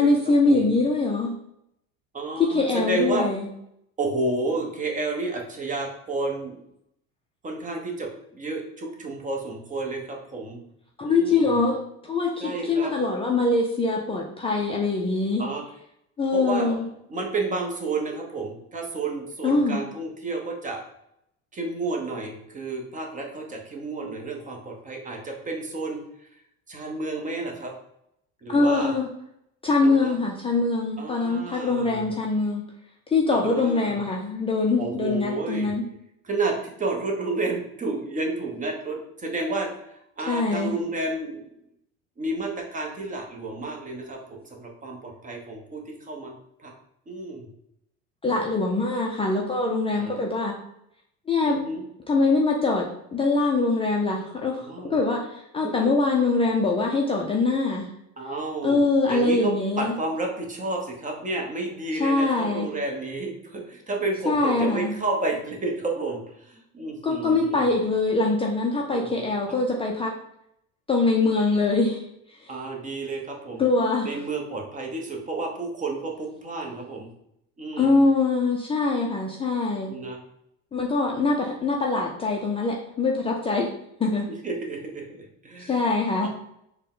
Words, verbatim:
มาเลเซียมีอย่างนี้ด้วยเหรออ๋อที่ แส เค แอล ดงว่าด้วยโอ้โฮ เค แอล นี่อาชญากรค่อนข้างที่จะเยอะชุกชุมพอสมควรเลยครับผมอ๋ออืมจริงเหรอเพราะว่าคิใช่ดคิดครับมาตลอดว่ามาเลเซียปลอดภัยอะไรอย่างงี้อ๋อเออเพราะว่ามันเป็นบางโซนนะครับผมถ้าโซนโซนกาอารท่องเที่ยวก็จะเข้มงวดหน่อยคือภาครัฐเขาจะเข้มงวดหน่อยเรื่องความปลอดภัยอาจจะเป็นโซนชานเมืองไหมล่ะครับหรืเออว่าๆชานเมืองค่ะชานเมืองอาตอนนั้นพักโรงแรมชานเมืองที่จอดรถโรงแรมอะค่ะโดนโอ้โฮโดนงัดตรงนั้นขนาดที่จอดรถโรงแรมถูกยังถูกงัดรถแสดงว่าอ่าใช่ทางโรงแรมมีมาตรการที่หละหลวมมากเลยนะครับผมสำหรับความปลอดภัยของผู้ที่เข้ามาพักอืมหละหลวมมากค่ะแล้วก็โรงแรมก็แบบว่าเนี่ยอือฮึทำไมไม่มาจอดด้านล่างโรงแรมล่ะแล้วอ้าวก็แบบว่าอ้าวแต่เมื่อวานโรงแรมบอกว่าให้จอดด้านหน้าอ้าวเอออะไรอย่างงี้ก็อย่างงี้ปัดความรับผิดชอบสิครับเนี่ยไม่ดีใชเลยนะครับโรง่แรมนี้ถ้าเป็นผมใช่ผมจะไม่ค่ะเข้าไปอีกเลยครับผมอื้อฮืก็ก็ไม่ไปอีกอเลยหลังจากนั้นถ้าไป เค แอล ก็จะไปพักตรงในเมืองเลยอาดีเลยครับผมกลัวในเมืองปลอดภัยที่สุดเพราะว่าผู้คนก็พลุกพล่านครับผมอืเอมอใช่ค่ะใช่นะ มันก็น่าประน่าประหลาดใจตรงนั้นแหละไม่ประทับใจใช่ค่ะ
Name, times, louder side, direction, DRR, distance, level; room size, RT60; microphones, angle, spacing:
voice 1, 0.0-1.3 2.5-3.5 11.0-11.8 12.0-15.4 16.2-16.8 19.4-19.8 28.5-29.1 29.6-32.6 33.1-35.8 40.3-40.7 48.2-50.6 51.3-51.6 52.1-52.9 53.1-57.9 58.6-59.9 62.0-62.7 64.2-65.0 67.0-70.1 70.9-72.0 72.3-72.5 73.6-74.1 77.8-79.9 80.7-83.7 84.0-84.3 85.6-86.3, left 3 dB, 20° left, 0 dB, 0.4 m, -23 dB
voice 2, 2.1-3.3 4.0-6.6 7.4-10.6 11.0-11.5 12.4-12.9 15.4-15.6 16.3-16.8 17.1-20.8 21.5-26.3 26.7-27.7 28.4-28.9 29.8-30.1 31.0-32.1 33.3-34.0 34.8-35.7 36.2-41.5 42.2-46.7 47.1-47.5 49.9-50.2 51.4-51.8 54.6-54.9 58.2-58.8 59.1-67.7 68.9-69.6 72.5-73.6 74.0-77.1 77.6-78.0 79.9-80.2 84.4-85.9 86.2-86.3, right 2 dB, 25° right, 1 dB, 0.9 m, -31 dB
4.1 x 2.2 x 3.7 m, 0.77 s
supercardioid pair, 105°, 31 cm